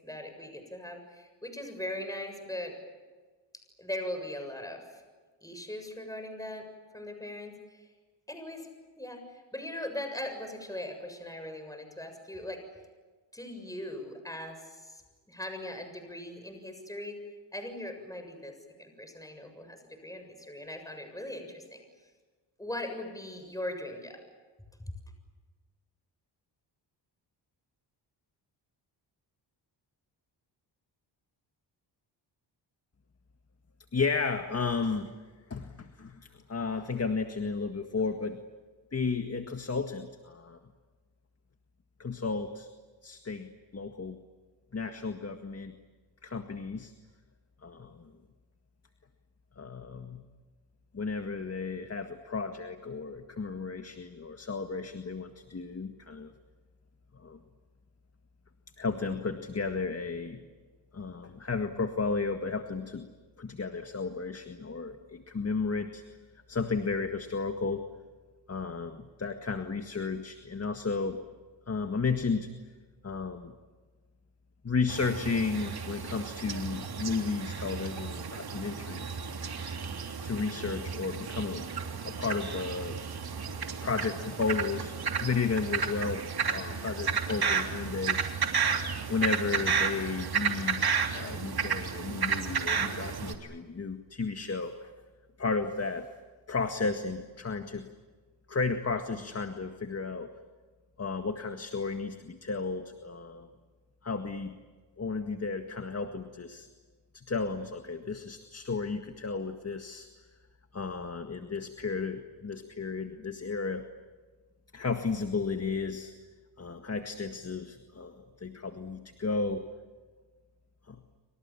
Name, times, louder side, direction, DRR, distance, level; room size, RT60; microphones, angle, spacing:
voice 1, 0.0-2.8 3.5-5.0 5.4-6.7 6.9-7.9 8.3-8.7 9.0-12.6 13.3-15.0 15.3-17.2 17.5-21.8 22.6-24.2 24.8-24.9, left 1 dB, 10° left, 6 dB, 7.2 m, -40 dB
voice 2, 33.9-35.1 35.5-38.4 38.9-40.6 42.0-42.7 43.0-44.2 44.7-45.8 46.2-46.9 47.6-48.1 49.6-50.2 50.9-56.3 57.1-57.4 58.8-60.4 60.9-63.1 63.4-66.0 66.5-67.8 68.5-71.2 71.7-72.5 73.0-73.5 74.6-79.2 80.2-81.7 82.0-83.0 83.8-84.9 85.2-86.2 86.5-88.2 89.1-90.9 91.1-94.9 95.4-96.1 96.5-97.9 98.5-100.3 101.0-103.5 104.0-104.6 105.0-106.7 107.1-110.1 110.7-113.8 114.7-116.1 116.6-119.6 120.9-121.0, left 4 dB, 35° left, 7 dB, 1.8 m, -33 dB
sound 1, 74.9-93.4, right 6 dB, 55° right, 3.2 m, -32 dB
29.0 x 26.0 x 7.3 m, 1.4 s
cardioid pair, 70°, 45 cm